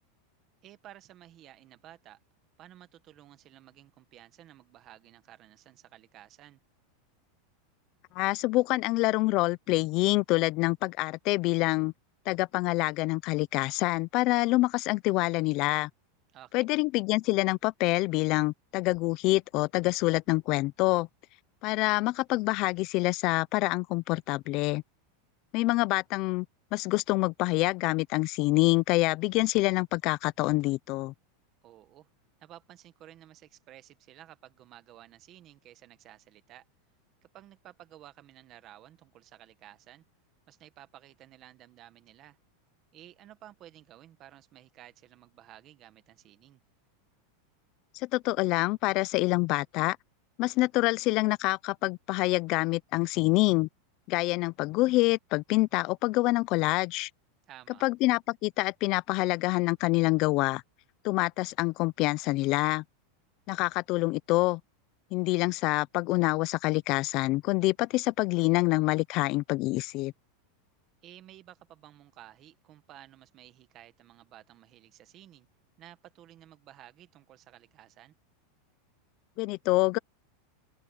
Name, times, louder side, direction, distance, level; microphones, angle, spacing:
voice 1, 0.6-2.2 2.6-6.6 16.3-16.6 31.6-32.1 32.4-36.7 37.2-40.0 40.5-42.4 42.9-46.6 57.5-57.9 71.0-75.5 75.8-78.1, right 13 dB, 30° right, 1.1 m, -53 dB
voice 2, 8.1-11.9 12.3-15.9 16.5-21.1 21.6-24.8 25.5-26.5 26.7-31.1 47.9-50.0 50.4-53.7 54.1-57.1 57.8-60.6 61.0-62.8 63.5-64.6 65.1-70.1 79.4-80.0, left 21 dB, 40° left, 0.5 m, -26 dB
supercardioid pair, 170°, 0 cm